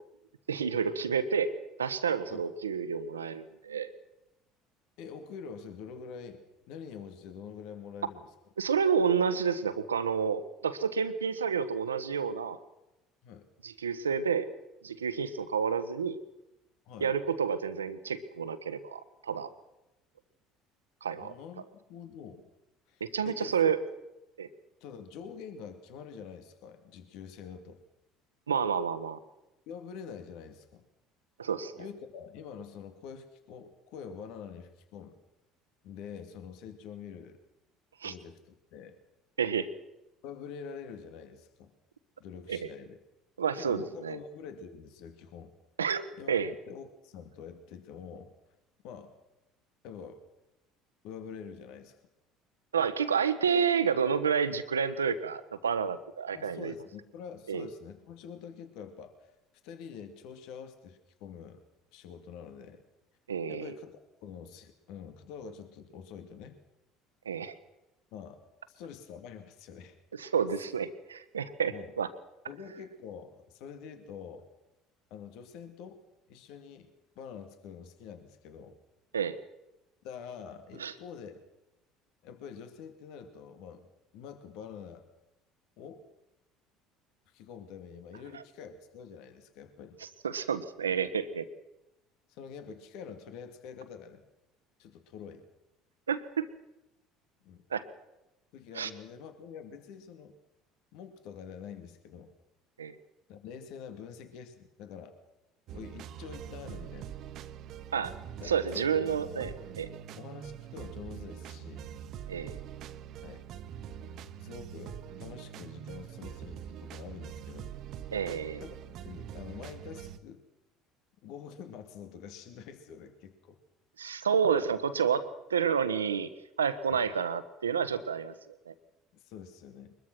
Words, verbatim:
いろいろ決めて出したらそのお給料もらえるんで、え、お給料はそれどのぐらい、何に応じてどのぐらいもらえるんですか？それも同じですね、他の。だから普通検品作業と同じようなはい。時給制で、時給品質も変わらずに、はい。やることが全然チェックもなければ、ただ帰るあ、なるか。ほど。めちゃめえ、ちゃそれ、じゃあそ、え、ただ上限が決まるじゃないですか、時給制だと。まあまあまあま破れないじゃないですか。あ、そうですね。言うから、今のその声吹きこ、声をバナナに吹き込む。で、その成長を見るプロジェクトって、ええ、破れられるじゃないですか。努力ええ、しないで。まあいや、そうですね。僕は破れてるんですよ、基本。今までええ、奥さんとやっていても、まあ、やっぱ、破れるじゃないですか。まあ結構相手がどのぐらい熟練というか、バナナとかあれかになります。そうですね。これはええ、そうですね。この仕事は結構やっぱ、二人で調子合わせて吹き込む仕事なので、えやっぱり片え、方のせ、うん、片方がちょっと遅いとね、ええ、まあ、ストレス溜まりますよね。そうですね。まで、あ、僕は結構、それで言うと、あの、女性と一緒にバナナ作るの好きなんですけど、ええ、だから、一方で、やっぱり女性ってなると、まあ、うまくバナナを吹き込むために、まあ、いろいろ機械を使うじゃないですか、やっぱり。そそうですね。ええ、そのやっぱり機械の取り扱い方がね、ちょっととろい、うん、はい、時があるので、まあ、これは別にその、文句とかではないんですけど、ええ、冷静な分析ですね。だから、こういう一長一短あるんで、あ、だそうですね。自分の、ええ、お話聞くの上手ですし、ええ、はい、すごく楽しく時間を過ごせることがあるんですけど、えただ、え、あの、マイタスクごふん待つのとかしんどいですよね、結構。そうですね。こっち終わってるのに、早く来ないかなっていうのはちょっとありますよね。そうですよね。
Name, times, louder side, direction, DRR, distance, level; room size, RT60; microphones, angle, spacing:
voice 1, 0.5-1.5 1.8-3.9 8.6-12.6 13.6-14.5 14.8-16.2 17.0-19.5 21.0-21.4 23.0-23.8 24.4-24.5 28.5-29.2 31.4-31.7 38.0-38.1 39.4-39.7 42.5-42.7 43.4-44.2 45.8-46.5 52.7-56.7 57.5-57.6 63.3-63.7 67.2-67.5 70.2-72.1 79.1-79.4 80.8-80.9 90.2-91.5 96.1-96.5 97.7-97.8 98.7-98.9 102.8-102.9 107.9-108.1 108.5-109.5 109.8-109.9 112.3-112.6 118.1-118.6 124.0-125.2 125.5-126.3 126.6-128.3 128.7-128.8, right 6 dB, 85° right, 13 dB, 1.2 m, -29 dB
voice 2, 5.0-8.3 13.2-13.5 16.8-17.2 21.1-22.5 22.9-23.7 24.8-27.8 29.7-30.8 31.7-35.2 35.8-37.4 38.0-39.0 40.2-41.7 42.2-43.0 43.6-45.5 46.2-46.4 46.7-48.3 48.8-49.1 49.8-50.2 51.0-51.9 56.3-59.3 59.6-61.6 61.9-62.8 63.5-66.6 68.1-68.4 68.7-70.0 71.7-71.9 72.5-74.5 75.1-76.0 76.3-78.8 80.0-81.4 82.2-83.9 84.1-85.1 85.8-86.0 87.3-90.0 90.9-91.0 92.3-94.2 94.8-95.4 97.4-97.6 98.5-100.4 100.9-102.3 103.3-105.2 105.7-107.1 108.4-109.6 110.2-111.9 113.2-113.4 114.4-117.8 118.6-120.4 121.2-123.6 126.9-127.1 129.1-129.9, left 7 dB, 60° left, 8 dB, 2.4 m, -46 dB
sound 1, 105.7-120.2, right 9 dB, 55° right, 1.3 m, -44 dB
23.0 x 21.0 x 6.2 m, 0.96 s
figure-of-eight pair, 65°, 0 cm